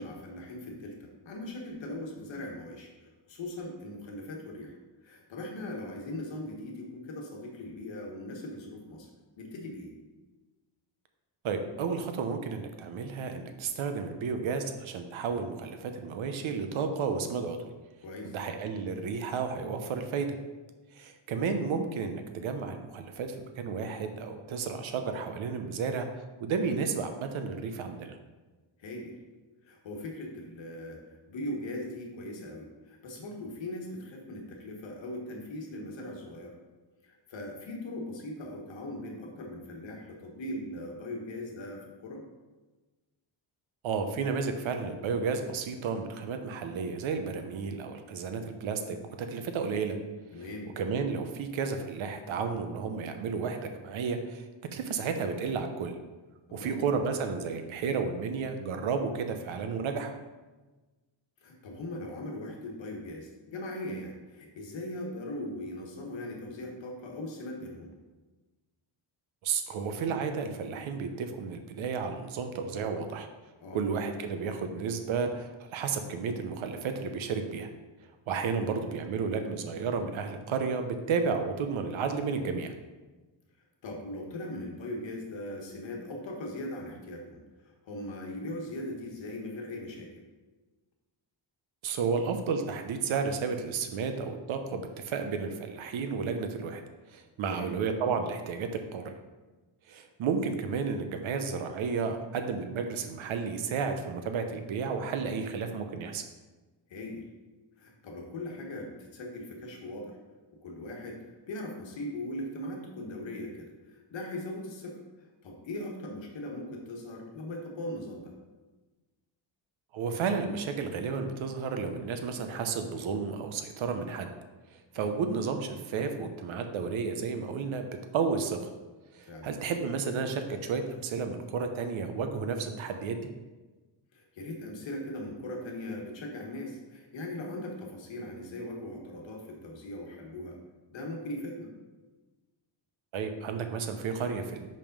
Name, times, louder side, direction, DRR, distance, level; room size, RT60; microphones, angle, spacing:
voice 1, 0.0-4.8 5.0-9.1 9.4-9.9 18.0-18.3 26.6-26.8 28.8-29.2 29.6-36.6 37.0-42.2 50.3-50.7 56.5-57.0 61.4-67.9 73.6-73.8 78.5-78.8 83.8-90.2 97.5-97.8 106.9-107.2 107.8-110.2 110.6-115.0 115.4-118.3 124.9-125.2 129.2-129.5 134.1-140.6 140.9-141.7, left 1 dB, 70° left, 0 dB, 1.6 m, -40 dB
voice 2, 11.4-17.6 18.3-20.3 20.9-28.1 43.8-50.0 50.8-54.4 54.7-56.0 56.5-60.1 69.4-73.3 73.7-77.7 78.3-82.7 91.8-96.8 97.1-99.1 99.9-106.2 119.9-124.3 124.7-127.9 128.1-128.7 129.1-133.3 143.1-144.7, right 5 dB, 80° right, 6 dB, 0.9 m, -32 dB
5.4 x 5.3 x 5.3 m, 1.2 s
wide cardioid pair, 155°, 47 cm